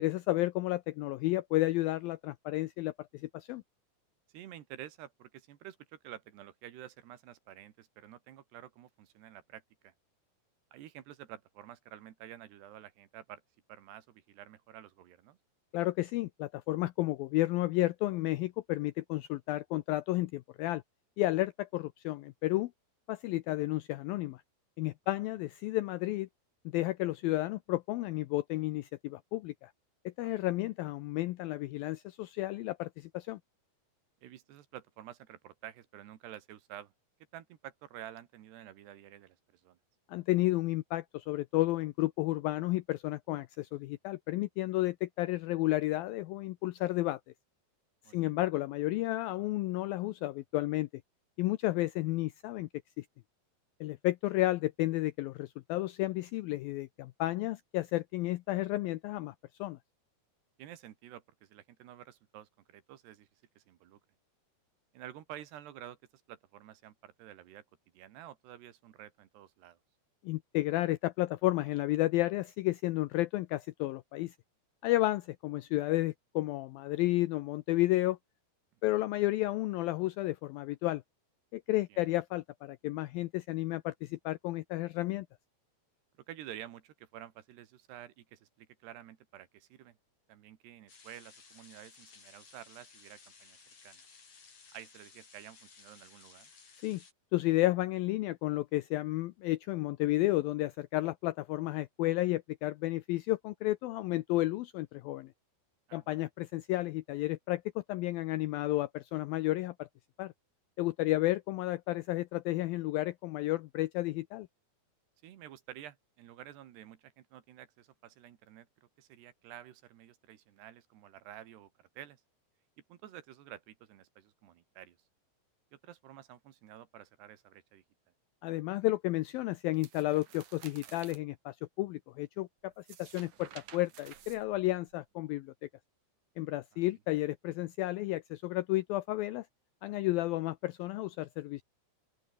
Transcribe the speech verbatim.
¿Quieres saber cómo la tecnología puede ayudar la transparencia y la participación? Sí, me interesa, porque siempre escucho que la tecnología ayuda a ser más transparentes, pero no tengo claro cómo funciona en la práctica. ¿Hay ejemplos de plataformas que realmente hayan ayudado a la gente a participar más o vigilar mejor a los gobiernos? Claro que sí, plataformas como Gobierno Abierto en México permite consultar contratos en tiempo real y Alerta Corrupción en Perú facilita denuncias anónimas. En España, Decide Madrid deja que los ciudadanos propongan y voten iniciativas públicas. Estas herramientas aumentan la vigilancia social y la participación. He visto esas plataformas en reportajes, pero nunca las he usado. ¿Qué tanto impacto real han tenido en la vida diaria de las personas? Han tenido un impacto sobre todo en grupos urbanos y personas con acceso digital, permitiendo detectar irregularidades o impulsar debates. Muy Sin bien. embargo, la mayoría aún no las usa habitualmente y muchas veces ni saben que existen. El efecto real depende de que los resultados sean visibles y de campañas que acerquen estas herramientas a más personas. Tiene sentido, porque si la gente no ve resultados concretos, es difícil que se involucre. ¿En algún país han logrado que estas plataformas sean parte de la vida cotidiana o todavía es un reto en todos lados? Integrar estas plataformas en la vida diaria sigue siendo un reto en casi todos los países. Hay avances como en ciudades como Madrid o Montevideo, pero la mayoría aún no las usa de forma habitual. ¿Qué crees que Entiendo. haría falta para que más gente se anime a participar con estas herramientas? Creo que ayudaría mucho que fueran fáciles de usar y que se explique claramente para qué sirven. También que en escuelas o comunidades se enseñara a usarlas y hubiera campañas cercanas. ¿Hay estrategias que hayan funcionado en algún lugar? Sí, tus ideas van en línea con lo que se han hecho en Montevideo, donde acercar las plataformas a escuelas y explicar beneficios concretos aumentó el uso entre jóvenes. Ah, muy Campañas bien. presenciales y talleres prácticos también han animado a personas mayores a participar. ¿Te gustaría ver cómo adaptar esas estrategias en lugares con mayor brecha digital? Sí, me gustaría. En lugares donde mucha gente no tiene acceso fácil a Internet, creo que sería clave usar medios tradicionales como la radio o carteles y puntos de acceso gratuitos en espacios comunitarios. ¿Qué otras formas han funcionado para cerrar esa brecha digital? Además de lo que mencionas, se han instalado kioscos digitales en espacios públicos, hecho capacitaciones puerta a puerta y creado alianzas con bibliotecas. En Ah, Brasil, bien. talleres presenciales y acceso gratuito a favelas han ayudado a más personas a usar servicios.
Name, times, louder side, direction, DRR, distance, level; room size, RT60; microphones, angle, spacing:
voice 1, 0.0-3.6 15.7-20.8 21.2-22.7 23.1-24.4 24.8-26.3 26.7-29.7 30.1-33.4 40.1-47.2 48.1-50.9 51.4-52.7 53.0-53.1 53.8-59.3 59.6-59.8 70.2-74.4 74.8-78.2 78.8-81.0 81.5-85.3 96.8-97.0 97.3-105.3 105.9-109.9 110.2-110.3 110.8-114.5 128.4-135.7 136.4-139.5 139.8-141.6, left 17 dB, 80° left, 2.1 m, -32 dB
voice 2, 4.3-9.9 10.7-13.4 13.7-15.4 30.2-30.4 34.2-36.9 37.3-39.8 48.1-48.3 60.6-63.3 63.6-64.0 64.9-67.6 67.9-69.8 81.9-82.1 86.3-90.0 90.3-93.6 93.8-94.0 94.7-96.5 105.9-106.1 115.2-122.2 122.9-125.0 125.7-127.8 136.7-136.8, right 12 dB, 75° right, 3.8 m, -50 dB
sound 1, 90.9-97.1, left 5 dB, 40° left, 5.5 m, -57 dB
sound 2, 129.7-131.2 132.7-135.0, right 10 dB, 55° right, 2.9 m, -53 dB
open air
omnidirectional pair, 4.9 m